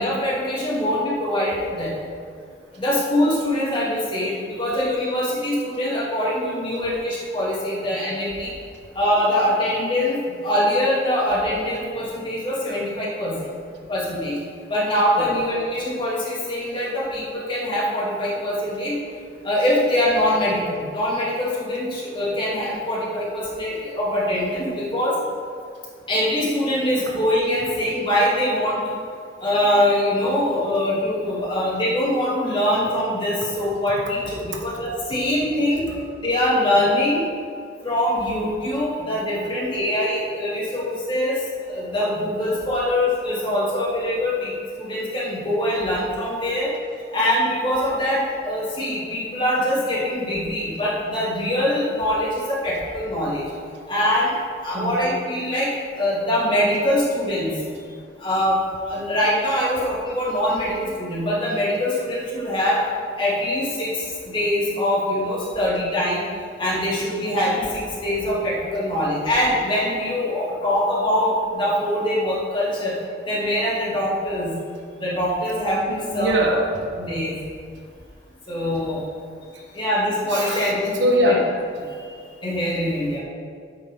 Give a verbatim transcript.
of education won't be provided to them. The school students, I will say, because the university students, according to new education policy, the N L P, uh, the attendance earlier the attendance percentage was seventy-five percent percentage, but now the new education policy is saying that the people can have forty-five percentage uh, if they are non-medical. Non-medical students uh, can have forty-five percent of attendance, because every student is going and saying why they want to, uh, you know, uh, to, uh, they don't want to learn from this so-called teacher, because the same thing they are learning from YouTube, the different A I resources, uh, the Google Scholars is also available. Students can go and learn from there, and because of that, uh, see, people are just getting degree, but the real knowledge is a practical knowledge. And uh, what I feel like, uh, the medical students, uh, right now I was talking about non-medical students, but the medical students should have at least six days of, you know, study time, and they should be having six days of practical knowledge. And when you talk about the four-day work culture, then where are the doctors? The doctors have to serve yeah. days. So yeah, this policy I think so yeah. in here in India.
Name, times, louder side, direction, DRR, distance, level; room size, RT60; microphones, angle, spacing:
voice 1, 0.0-1.9 2.8-8.5 8.9-13.5 13.9-14.4 14.7-19.0 19.4-25.1 26.1-28.8 29.4-35.8 36.2-37.2 37.8-44.5 44.8-46.7 47.1-53.5 53.9-54.3 54.6-55.7 56.0-57.5 58.2-58.6 58.9-62.8 63.2-66.2 66.6-72.9 73.3-74.5 75.0-76.3 77.0-77.3 78.5-79.0 79.7-80.9 81.2-81.4 82.4-83.2, left 1 dB, 30° left, -6 dB, 2.6 m, -23 dB
voice 2, 75.9-76.9 80.3-81.5, equal, 85° right, 1 dB, 1.4 m, -23 dB
10.5 x 8.3 x 3.9 m, 2.2 s
head